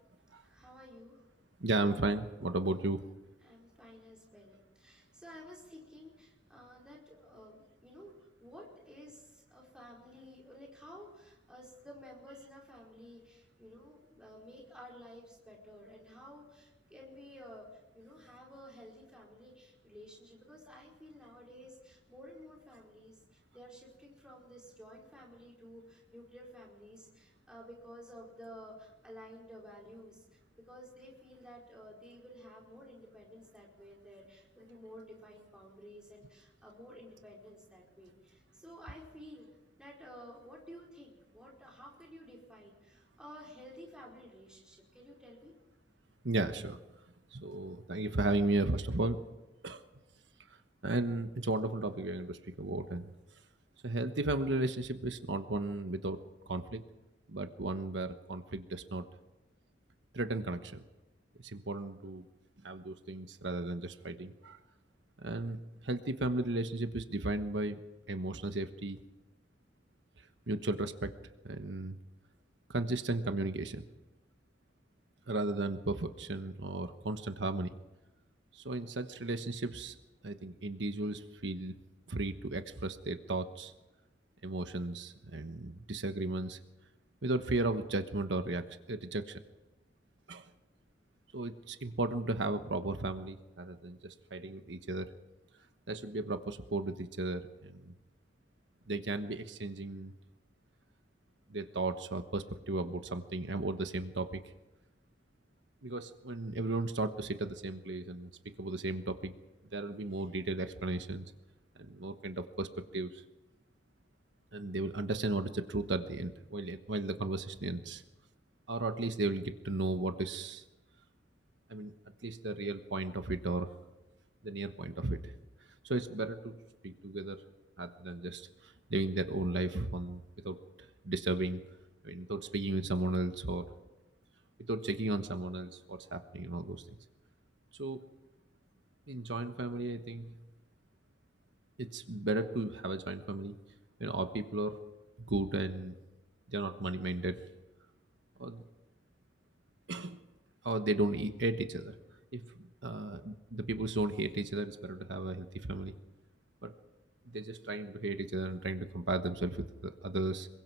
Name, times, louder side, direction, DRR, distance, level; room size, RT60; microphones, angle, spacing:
voice 1, 0.3-1.2 3.4-8.1 8.4-30.2 30.7-39.4 39.8-45.5, equal, 5° right, -4 dB, 4.9 m, -53 dB
voice 2, 1.6-3.0 46.2-46.8 47.3-49.2 49.6-49.8 50.8-53.1 53.8-56.2 56.5-56.8 57.3-59.0 60.1-60.8 61.4-62.2 62.6-64.6 65.2-67.8 68.1-69.0 70.5-71.1 71.4-72.0 72.7-73.9 75.3-77.7 78.5-79.9 80.2-81.7 82.1-83.7 84.4-86.6 87.2-89.4 90.3-90.5 91.3-95.1 95.9-97.9 98.9-100.1 101.5-104.4 105.8-108.3 108.6-109.3 109.7-111.2 111.8-113.2 114.5-118.0 118.7-120.6 121.7-121.9 122.2-123.7 124.4-125.3 125.8-126.6 126.8-127.4 127.8-130.6 131.0-131.6 132.0-133.7 134.7-136.9 137.8-138.0 139.1-140.4 141.8-143.6 144.0-144.8 145.2-145.9 146.5-147.4 148.4-148.6 149.9-150.2 150.6-151.9 152.3-155.9 156.6-156.7 157.2-160.5, right 2 dB, 80° right, 8 dB, 1.3 m, -35 dB
27.0 x 23.0 x 4.7 m, 1.0 s
head